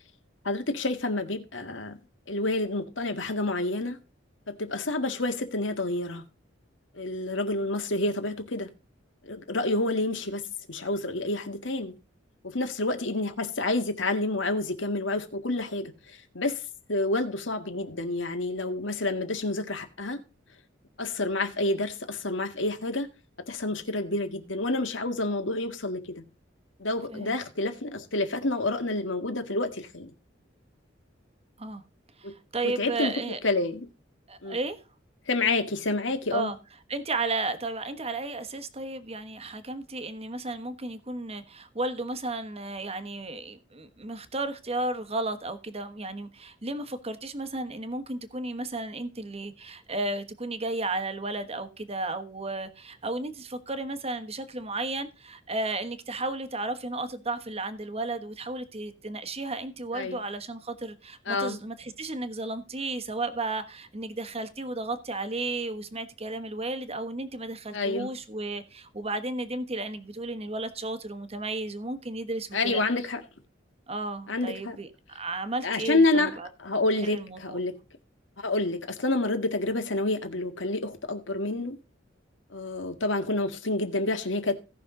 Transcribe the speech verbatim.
حضرتِك شايفة أمّا بيبقى الوالد مقتنع بحاجة معيّنة، فبتبقى صعبة شوية الست إن هي تغيّرها. الراجل المصري هي طبيعته كده، رأيه هو اللي يمشي بس، مش عاوز رأي أي حد تاني. وفي نفس الوقت ابني حس عايز يتعلّم وعاوز يكمّل وعاوز وكل حاجة، بس والده صعب جدًا، يعني لو مثلًا ما ادّاش المذاكرة حقّها، أثّر معاه في أي درس، أثّر معاه في أي حاجة، هتحصل مشكلة كبيرة جدًا، وأنا مش عاوزة الموضوع يوصل لكده. ده و ده فهمتِك. اختلافنا اختلافاتنا وآرائنا اللي موجودة في الوقت الحالي. آه. وت طيب وتعبت من كتر آآ الكلام. إمم. إيه؟ سامعاكِ، سامعاكِ آه. آه. أنتِ على طيب أنتِ على أي أساس طيب يعني حكمتِ إن مثلًا ممكن يكون والده مثلًا يعني م مختار اختيار غلط أو كده، يعني ليه ما فكرتيش مثلًا إن ممكن تكوني مثلًا أنتِ اللي آآ تكوني جاية على الولد أو كده، أو أو إن أنتِ تفكّري مثلًا بشكل معيّن آآ إنِّك تحاولي تعرفي نقط الضعف اللي عند الولد وتحاولي ت تناقشيها أنتِ ووالده أيوه. علشان خاطر ما تص آه. ما تحسّيش إنِّك ظلمتيه، سواء بقى إنِّك دخّلتيه وضغطتِ عليه وسمعتِ كلام الوالد، أو إن أنتِ ما أيوه. دخّلتيهوش و وبعدين ندمتِ لإنِّك بتقولي إن الولد شاطر ومتميّز وممكن يدرس أيوه وكده. عندِك حق، آه. عندِك حق. طيب عملتِ عشان إيه طيب أنا هاقول عشان لِك، الموضوع؟ هاقول لِك، هاقول لِك، أصل أنا مرّيت بتجربة ثانوية قبله، وكان ليه أخت أكبر منّه، آآ وطبعًا كُنّا مبسوطين جدًا بيها عشان هي كانت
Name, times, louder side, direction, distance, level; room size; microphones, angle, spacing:
voice 1, 0.4-2.0 2.3-4.0 4.5-6.2 7.0-8.7 9.2-10.4 10.7-11.9 12.4-16.6 16.9-20.2 21.0-23.1 23.5-26.2 26.8-30.1 32.2-32.3 32.6-33.1 33.4-33.9 34.4-34.6 35.3-36.5 59.9-60.2 61.3-61.6 67.7-68.1 72.5-73.2 74.3-74.8 75.6-77.8 78.4-81.8 82.5-84.6, left 2 dB, 80° left, 1.8 m, -28 dB
voice 2, 32.2-33.4 34.3-34.8 36.3-36.6 36.9-72.8 73.9-74.9 75.1-76.5 77.0-77.6, right 2 dB, 35° right, 1.3 m, -33 dB
17.0 x 6.1 x 3.8 m
head